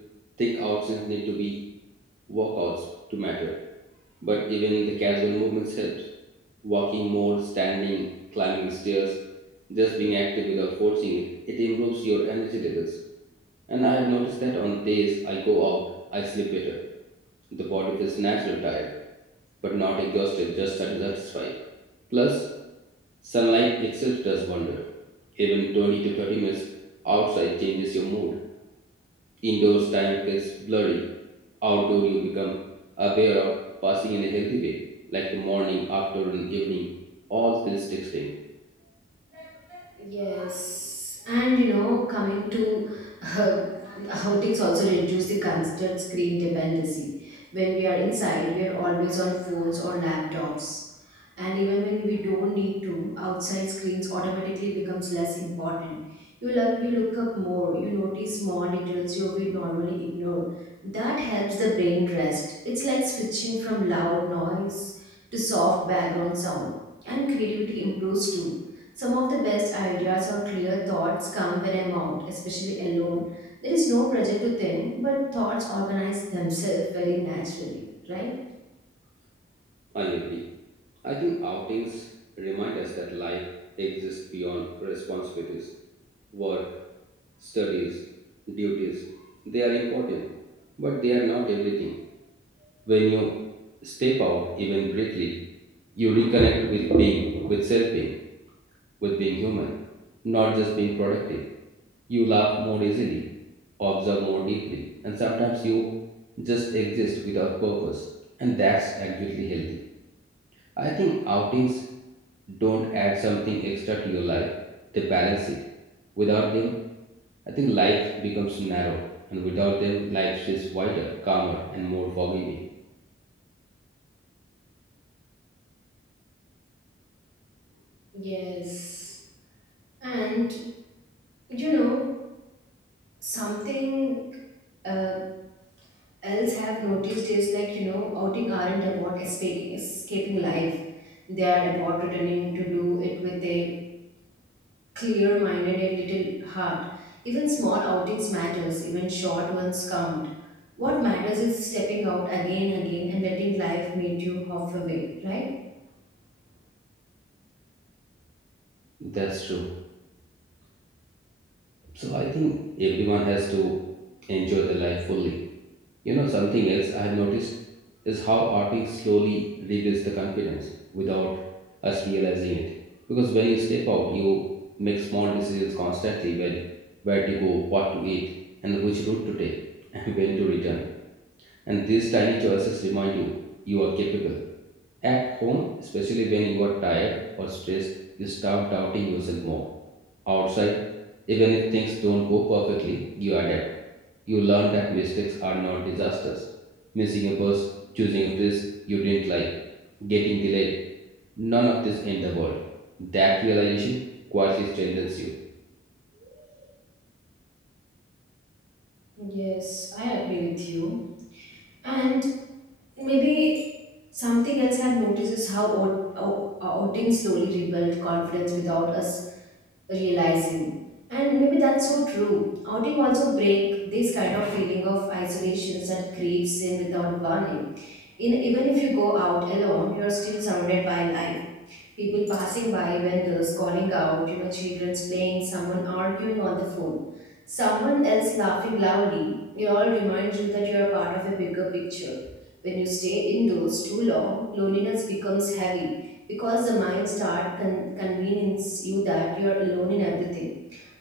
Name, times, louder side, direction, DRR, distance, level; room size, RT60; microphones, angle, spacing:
voice 1, 0.4-1.6 2.3-2.8 3.1-3.6 4.2-6.0 6.6-9.2 9.7-13.0 13.7-15.8 16.1-16.8 17.5-18.9 19.6-21.6 22.1-22.4 23.2-24.8 25.4-26.6 27.0-28.3 29.4-31.0 31.6-32.6 33.0-33.5 33.8-34.8 35.1-36.9 37.3-38.3 79.9-80.4 81.0-82.0 82.4-83.5 83.8-85.7 86.3-86.7 87.4-88.0 88.5-89.0 89.5-90.2 90.8-91.9 92.9-93.3 93.8-95.3 96.0-98.1 99.0-99.7 100.2-101.4 102.1-103.2 103.8-105.9 106.4-108.0 108.4-109.8 110.8-111.8 112.5-114.5 114.9-115.6 116.2-116.7 117.5-119.0 119.3-122.6 159.0-159.7 161.9-163.8 164.3-165.4 166.0-167.5 168.1-170.7 170.9-171.3 171.8-172.6 173.1-174.4 174.8-176.6 177.0-178.2 178.6-179.5 179.9-180.8 181.7-183.3 183.7-184.4 185.0-187.9 188.2-189.7 190.3-190.8 191.3-193.6 194.3-196.4 196.9-197.6 197.9-198.6 198.9-199.5 200.0-200.7 201.4-202.6 203.0-204.0 204.3-205.3 206.4-206.5, right 2 dB, 40° right, -3 dB, 0.3 m, -25 dB
voice 2, 39.3-50.8 51.4-56.0 56.4-60.4 60.8-64.9 65.3-66.7 67.0-68.5 69.0-73.2 73.6-78.3 128.1-129.1 130.0-130.6 131.5-132.1 133.2-134.2 134.8-135.2 136.2-140.7 141.3-143.7 144.9-146.8 147.2-150.2 150.8-155.4 209.2-211.0 211.3-211.6 211.8-212.3 213.0-213.6 214.1-219.2 219.9-220.7 221.1-231.4 231.7-237.0 237.5-242.1 242.6-245.9 246.4-250.5, equal, 70° right, -7 dB, 1.5 m, -26 dB
4.2 x 2.9 x 2.5 m, 1.0 s
head